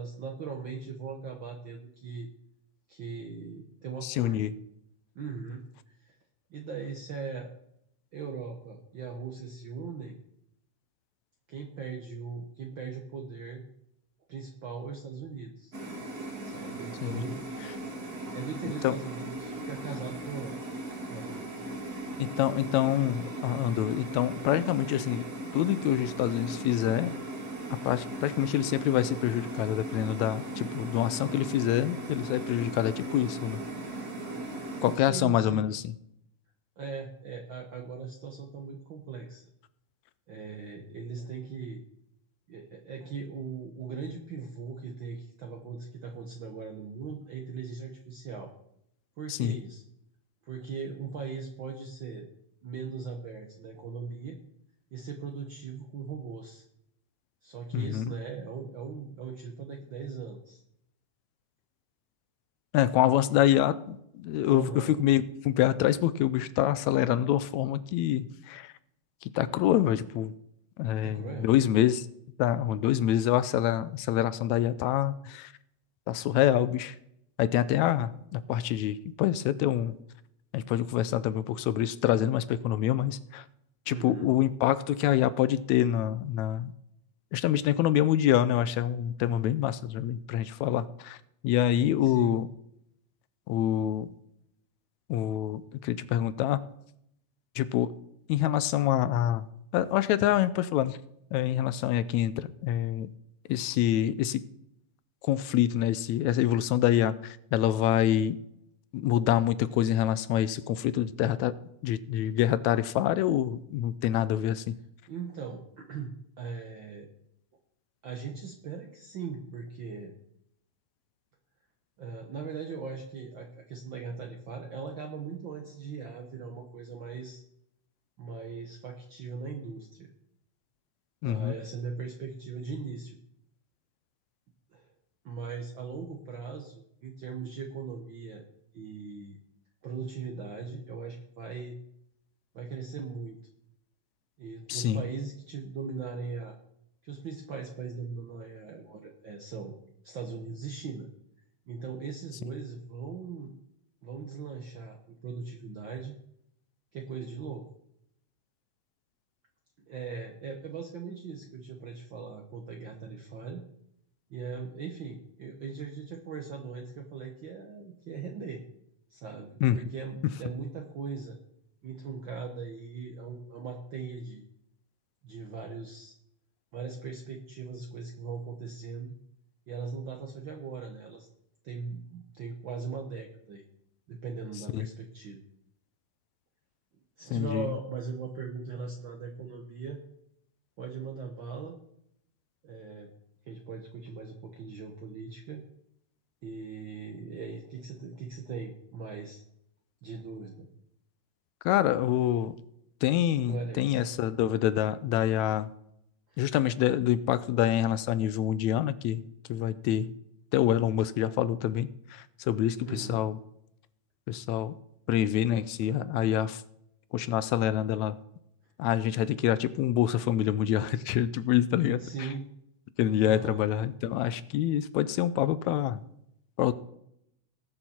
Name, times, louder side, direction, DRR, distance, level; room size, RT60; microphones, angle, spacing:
voice 1, 0.0-2.3 2.9-4.4 5.1-6.2 6.5-7.5 8.1-10.1 11.5-13.7 14.3-15.7 16.4-17.4 18.3-20.6 21.1-21.3 34.9-35.7 36.8-39.5 40.3-41.8 42.5-48.5 49.2-49.8 50.4-52.3 52.6-54.4 54.9-56.6 57.4-60.6 63.1-63.5 64.5-65.0 70.9-71.5 83.9-84.3 92.0-92.4 115.1-117.1 118.0-120.1 122.0-127.4 128.2-130.1 131.2-133.2 134.7-134.9 135.2-138.4 138.7-139.4 139.8-141.8 142.5-143.4 144.4-146.6 147.0-149.7 150.0-151.1 151.7-153.5 154.0-156.1 156.9-157.7 159.8-163.6 164.3-168.6 169.1-171.4 171.8-174.4 175.2-176.1 176.7-179.2 179.7-181.3 181.6-183.6 184.1-185.4 187.2-190.0 190.8-191.8 192.6-193.1 193.5-195.6 196.4-199.4 200.0-200.7 203.5-204.0 206.3-206.5 212.8-213.2 222.0-222.5 223.2-223.6, right 5 dB, 60° right, 3 dB, 1.3 m, -39 dB
voice 2, 4.0-4.5 17.0-17.2 18.8-18.9 22.2-25.3 25.5-27.1 27.8-33.6 34.8-35.8 49.3-49.6 57.7-58.1 62.7-68.7 69.4-70.3 70.8-72.1 72.4-75.5 76.1-76.9 77.4-80.0 80.5-83.4 83.9-86.7 87.3-91.2 91.4-92.5 93.5-94.1 95.1-96.6 97.6-97.9 98.3-99.4 99.7-101.0 101.3-103.1 103.5-104.4 105.3-108.4 108.9-111.6 111.8-114.7 131.2-131.5 144.7-145.0 169.6-169.8 184.7-184.9 187.3-187.7 201.7-202.5 203.0-205.7 206.4-209.2 209.5-210.1 210.5-213.4 214.3-214.7 215.1-216.6 217.1-218.2 218.8-222.0 223.0-226.0 226.6-226.7, left 12 dB, 80° left, 15 dB, 1.9 m, -26 dB
sound 1, 15.7-35.0, right 1 dB, 35° right, 2.2 m, -38 dB
18.5 x 6.8 x 4.3 m, 0.75 s
omnidirectional pair, 3.3 m